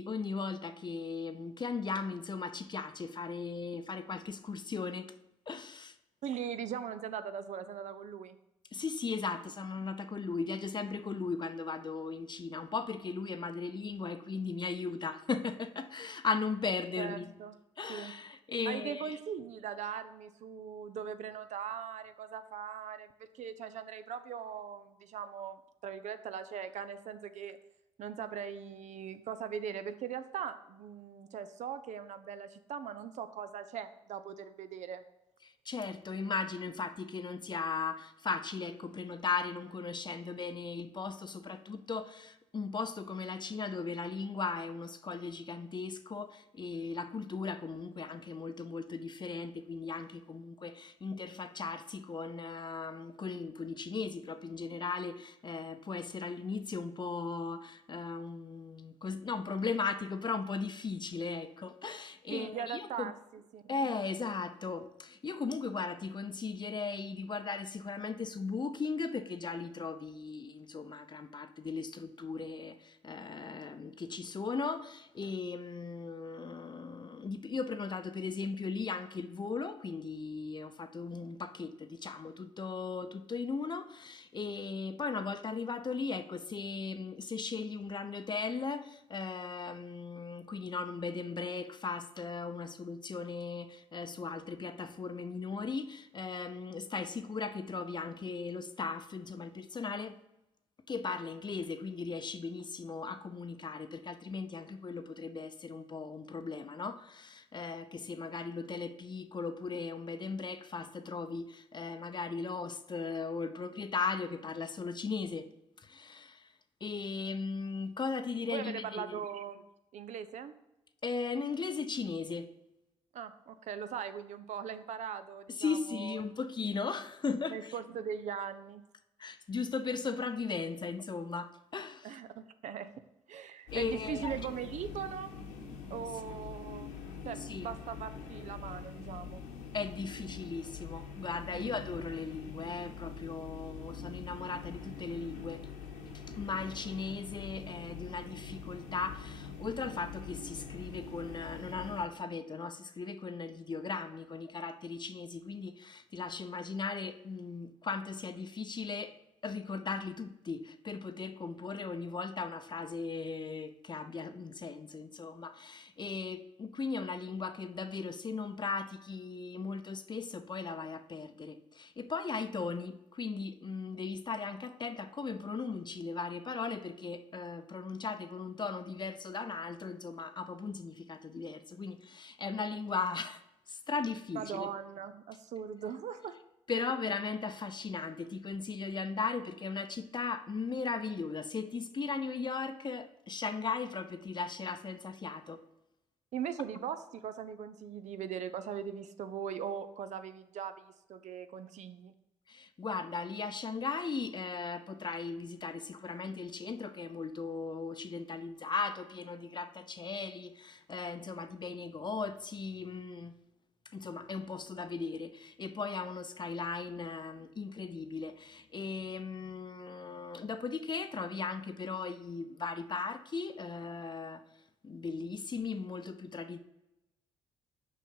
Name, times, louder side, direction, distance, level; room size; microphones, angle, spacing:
voice 1, 0.0-5.1 5.5-5.9 8.7-17.3 17.8-19.2 35.4-63.1 63.7-100.2 100.9-115.5 115.8-116.5 116.8-119.2 121.0-122.5 125.5-127.7 129.2-132.2 133.7-134.5 137.4-137.7 139.7-145.7 146.1-159.1 159.4-183.4 183.7-184.7 186.7-195.6 202.5-213.4 213.9-224.4 224.8-226.6, left 4 dB, 30° left, 0.7 m, -38 dB
voice 2, 6.2-8.4 17.0-17.5 17.9-18.1 18.7-27.6 28.0-35.0 62.3-63.6 118.5-119.6 119.9-120.5 123.1-126.2 127.5-128.8 132.0-135.3 135.9-136.9 137.2-139.4 141.5-141.7 184.3-186.4 186.8-186.9 196.3-200.8 201.1-202.1, right 8 dB, 55° right, 0.5 m, -40 dB
sound 1, 133.7-152.1, left 5 dB, 75° left, 1.1 m, -45 dB
6.3 x 5.6 x 5.3 m
figure-of-eight pair, 40°, 15 cm